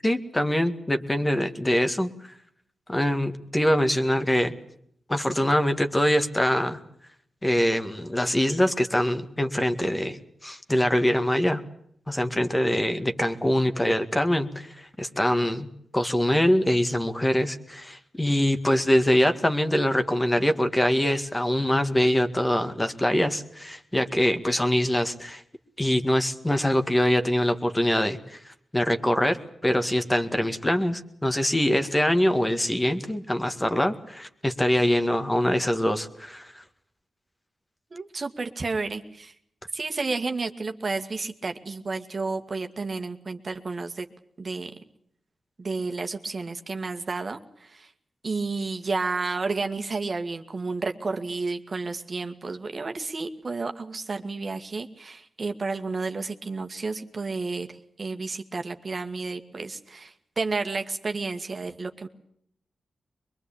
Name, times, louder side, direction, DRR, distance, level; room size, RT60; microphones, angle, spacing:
voice 1, 0.0-2.1 2.9-4.5 5.1-6.8 7.4-11.6 12.1-15.7 15.9-25.4 25.8-36.6, left 1 dB, 15° left, 8 dB, 2.1 m, -24 dB
voice 2, 37.9-39.3 39.7-44.1 44.4-44.7 45.6-47.9 48.2-62.1, right 3 dB, 45° right, 6 dB, 2.0 m, -31 dB
23.5 x 22.0 x 8.8 m, 0.69 s
cardioid pair, 60°, 0 cm